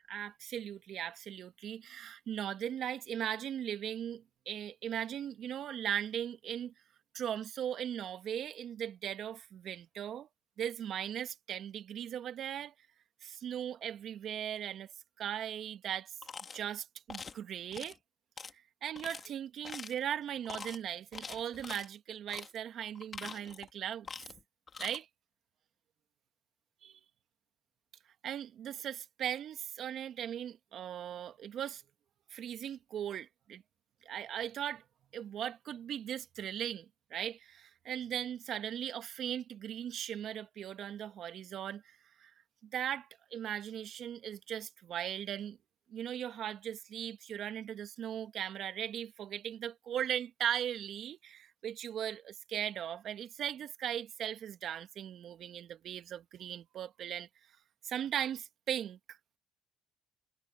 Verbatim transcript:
Absolutely, absolutely. Northern Lights. Imagine living. i- Imagine you know landing in Tromso in Norway in the dead of winter. There's minus ten degrees over there, snow everywhere, and a sky that's just gray. And you're thinking, where are my Northern Lights? And all the magical vibes are hiding behind the clouds, right? And the suspense on it, I mean, uh it was freezing cold. It, i i thought, eh, what could be this thrilling, right? And then suddenly a faint green shimmer appeared on the horizon. That imagination is just wild, and you know your heart just sleeps. You run into the snow, camera ready, forgetting the cold entirely, which you were scared of. And it's like the sky itself is dancing, moving in the waves of green, purple, and sometimes pink.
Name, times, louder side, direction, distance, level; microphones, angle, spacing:
voice 1, 0.1-6.7 7.1-10.3 10.6-12.7 13.2-14.9 15.2-16.1 16.5-18.0 18.5-24.1 24.8-25.1 26.8-27.0 28.2-31.8 32.3-33.6 34.1-34.8 35.1-42.3 42.7-45.6 45.9-57.3 57.8-59.4, right 10 dB, 60° right, 2.2 m, -38 dB
sound 1, 16.2-16.6 17.1-17.4 17.7-18.0 18.4-18.5 19.0-19.3 19.6-20.0 20.5-20.8 21.1-21.9 22.3-22.5 23.0-23.7 24.0-24.4 24.7-25.0, left 5 dB, 40° left, 3.0 m, -44 dB
supercardioid pair, 75°, 0 cm